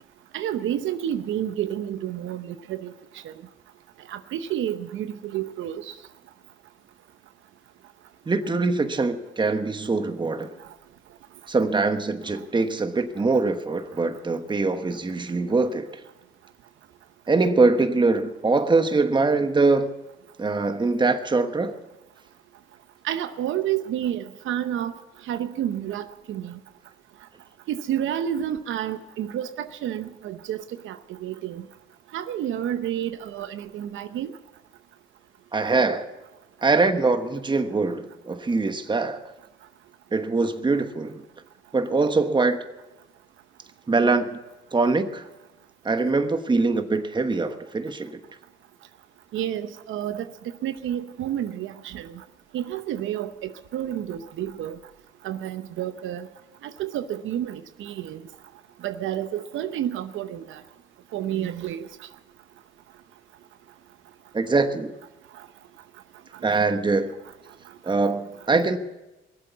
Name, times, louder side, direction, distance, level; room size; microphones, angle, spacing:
voice 1, 0.3-2.9 3.2-3.3 4.1-5.9 23.0-24.9 25.3-26.6 27.7-31.6 32.1-34.3 49.3-50.3 50.6-52.2 52.5-54.8 55.2-56.3 56.6-58.2 58.8-60.6 61.1-61.9 66.5-66.6, right 11 dB, 80° right, 0.8 m, -30 dB
voice 2, 8.3-10.5 11.5-15.9 17.3-19.9 20.4-21.8 35.5-36.0 36.6-39.2 40.1-41.2 41.7-42.6 43.9-44.4 44.7-45.2 45.8-48.2 64.3-64.9 66.4-67.2 67.8-68.8, right 3 dB, 25° right, 1.1 m, -23 dB
21.0 x 7.8 x 8.2 m
cardioid pair, 90°, 20 cm